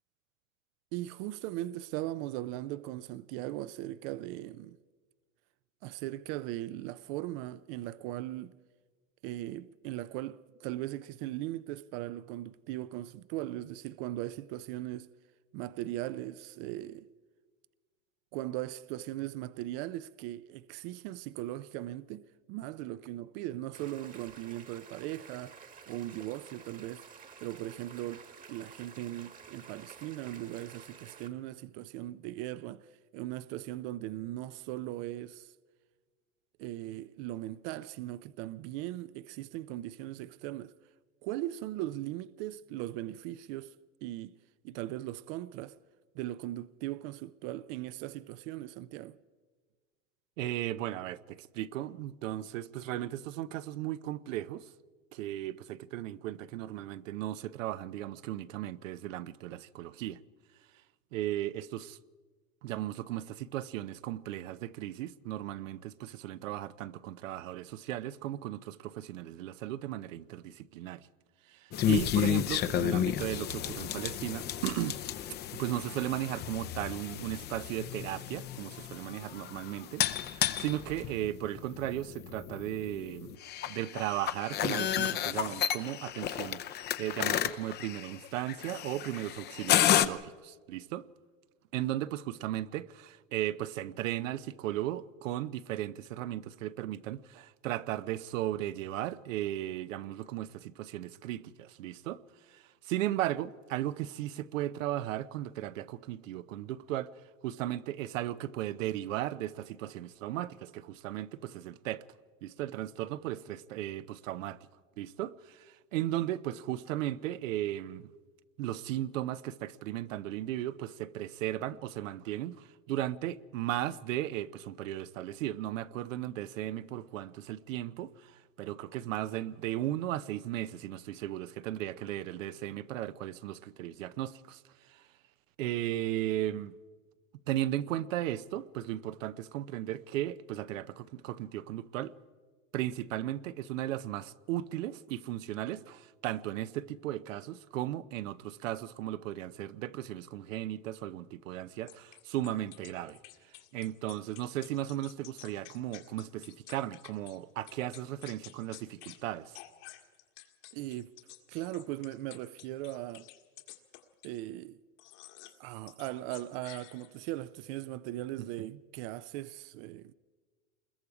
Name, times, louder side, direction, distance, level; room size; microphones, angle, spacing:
voice 1, 0.9-4.8 5.8-8.5 9.2-15.1 15.5-17.1 18.3-25.5 25.9-27.1 27.4-35.5 36.6-40.7 41.2-43.7 44.0-44.3 44.6-45.7 46.1-49.2 160.7-161.1 161.5-163.3 164.2-164.8 165.6-170.1, right 15 dB, 50° right, 0.5 m, -39 dB
sound 1, 23.7-31.3, right 6 dB, 20° right, 1.3 m, -52 dB
voice 2, 50.4-54.7 55.1-60.2 61.1-62.0 62.6-71.1 71.5-75.0 75.5-83.4 83.7-91.1 91.7-102.2 102.5-107.1 107.4-112.0 112.4-114.6 115.0-118.1 118.6-134.6 134.9-135.0 135.6-136.7 137.5-142.1 142.7-153.2 153.7-159.6 168.6-168.8, right 13 dB, 80° right, 0.8 m, -36 dB
sound 2, 71.7-90.1, left 11 dB, 25° left, 0.6 m, -32 dB
sound 3, 151.9-157.4 157.7-159.2 159.5-164.4 165.0-165.6 165.9-167.3, left 16 dB, 65° left, 2.0 m, -52 dB
27.5 x 21.5 x 4.9 m
supercardioid pair, 135°, 38 cm